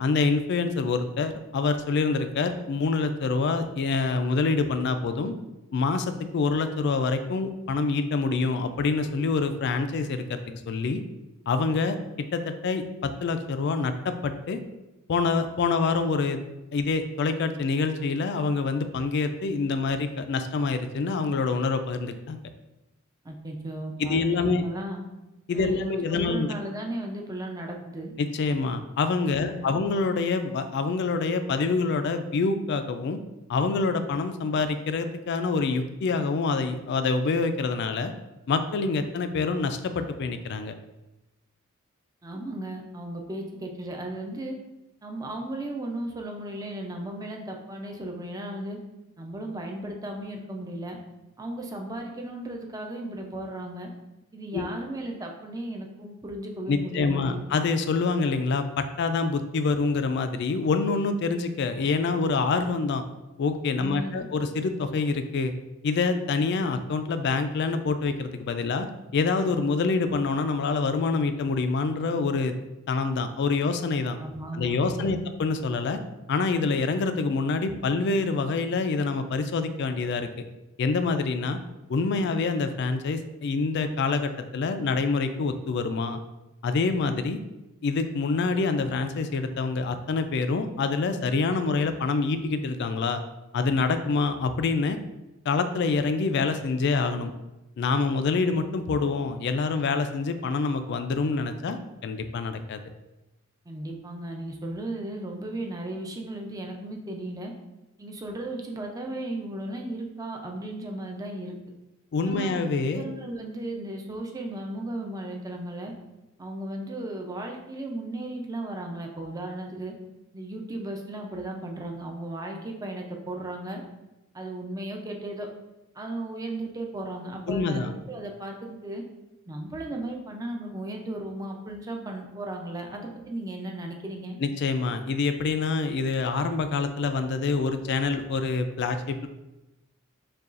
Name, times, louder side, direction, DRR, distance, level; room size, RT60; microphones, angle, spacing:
voice 1, 0.0-5.3 5.7-11.0 11.5-12.0 12.3-14.6 15.1-16.4 16.7-22.4 24.0-24.6 25.5-26.5 28.2-33.2 33.5-38.1 38.5-40.7 54.5-54.7 56.7-63.0 63.4-65.5 65.8-68.9 69.1-72.5 72.9-74.2 74.5-76.0 76.3-80.3 80.8-81.6 81.9-86.2 86.6-87.4 87.8-93.2 93.5-95.0 95.5-97.3 97.8-102.8 112.1-113.0 127.5-127.9 134.4-139.3, left 4 dB, 55° left, 9 dB, 0.3 m, -26 dB
voice 2, 23.2-25.0 25.5-28.1 29.3-29.8 42.2-44.6 45.0-48.8 49.2-51.0 51.4-53.9 54.3-57.4 63.8-64.3 74.2-75.2 103.7-107.5 108.0-111.6 112.3-112.5 112.9-115.9 116.4-119.9 120.3-123.8 124.3-125.5 126.0-129.0 129.4-134.4, right 1 dB, 15° right, 2 dB, 0.4 m, -35 dB
6.6 x 2.3 x 2.5 m, 0.99 s
head